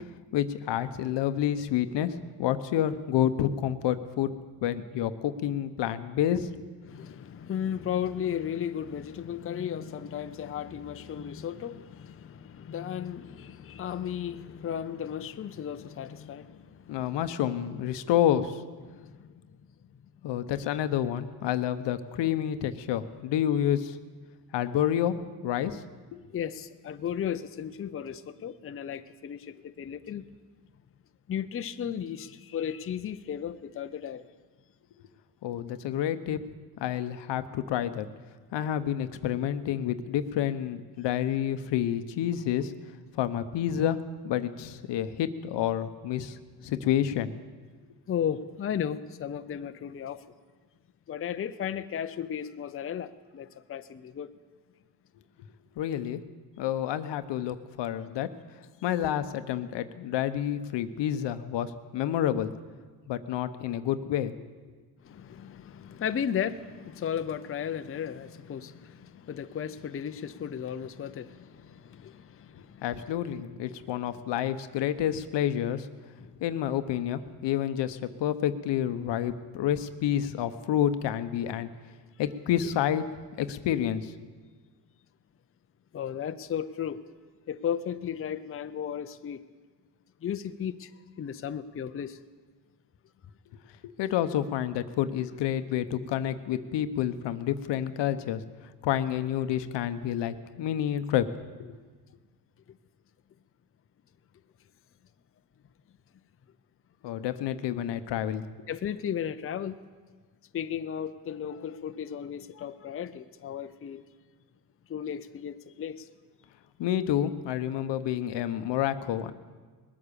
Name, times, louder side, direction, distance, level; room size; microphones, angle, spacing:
voice 1, 0.3-4.3 4.6-6.6 16.9-18.6 20.2-24.0 24.5-25.2 25.4-25.8 35.4-36.4 36.8-38.1 38.5-42.7 43.2-47.3 55.8-56.2 56.6-58.3 58.8-62.5 63.1-64.5 72.8-75.9 76.4-81.7 82.2-83.1 83.4-84.1 94.0-98.4 98.8-101.3 107.0-108.5 116.8-119.3, left 10 dB, 80° left, 0.9 m, -29 dB
voice 2, 6.9-17.2 18.9-19.4 26.3-30.3 31.3-34.3 48.1-50.2 51.1-54.3 65.0-72.9 73.8-73.9 76.2-76.4 85.9-87.0 87.5-89.4 90.2-90.9 91.2-92.2 108.7-109.8 110.5-114.0 114.9-116.1, left 9 dB, 30° left, 0.6 m, -35 dB
20.0 x 8.7 x 6.8 m
cardioid pair, 105°, 42 cm